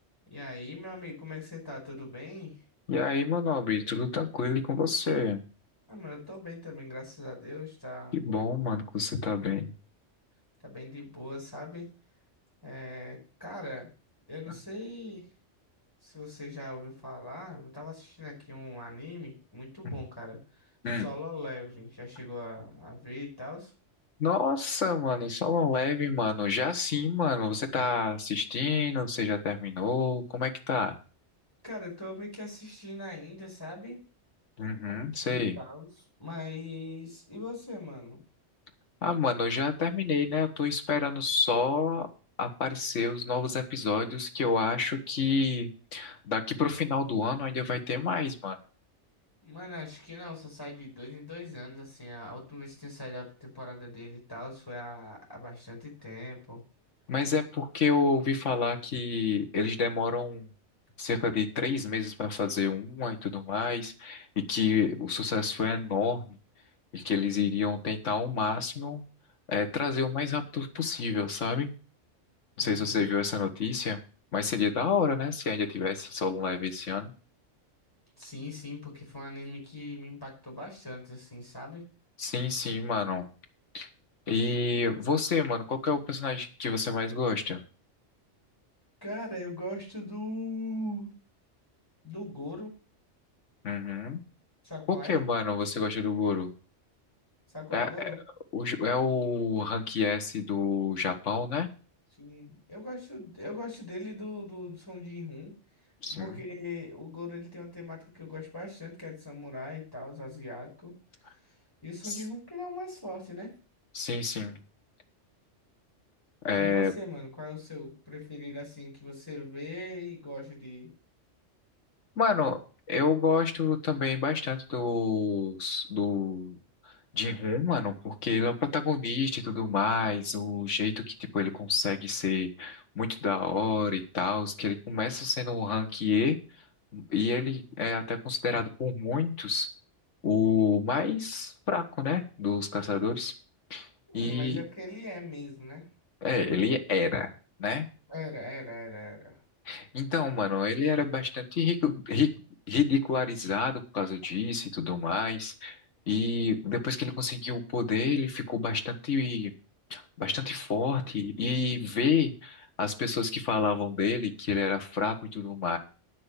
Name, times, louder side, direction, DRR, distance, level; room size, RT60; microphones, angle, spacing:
voice 1, 0.3-2.6 5.9-8.2 10.6-11.9 12.6-13.9 14.3-15.2 16.0-23.7 31.6-34.1 35.2-35.9 36.2-38.2 49.4-56.6 72.6-73.1 78.2-81.8 89.0-91.1 92.0-92.8 94.6-95.2 97.5-98.2 102.2-105.5 106.0-111.0 111.8-113.5 116.6-120.9 144.1-145.9 148.1-149.4, left 2 dB, 20° left, -2 dB, 5.4 m, -40 dB
voice 2, 2.9-5.4 8.3-9.7 19.9-20.0 20.8-21.1 24.2-31.0 34.6-35.6 39.0-42.1 42.4-48.6 57.1-60.5 61.0-66.4 66.9-69.0 69.5-71.7 72.6-74.0 74.3-77.1 82.2-83.3 83.7-83.9 84.3-87.6 93.6-94.2 94.9-96.5 97.7-98.2 98.5-101.7 106.0-106.3 112.0-112.2 113.9-114.6 116.4-116.9 122.2-122.6 122.9-126.6 126.9-136.4 136.9-139.7 140.2-143.3 143.7-143.9 144.1-144.6 146.2-147.3 147.6-147.9 149.7-152.3 152.7-155.8 156.1-159.5 159.9-165.8, left 5 dB, 80° left, 6 dB, 1.8 m, -29 dB
9.6 x 6.3 x 8.4 m, 0.37 s
omnidirectional pair, 1.2 m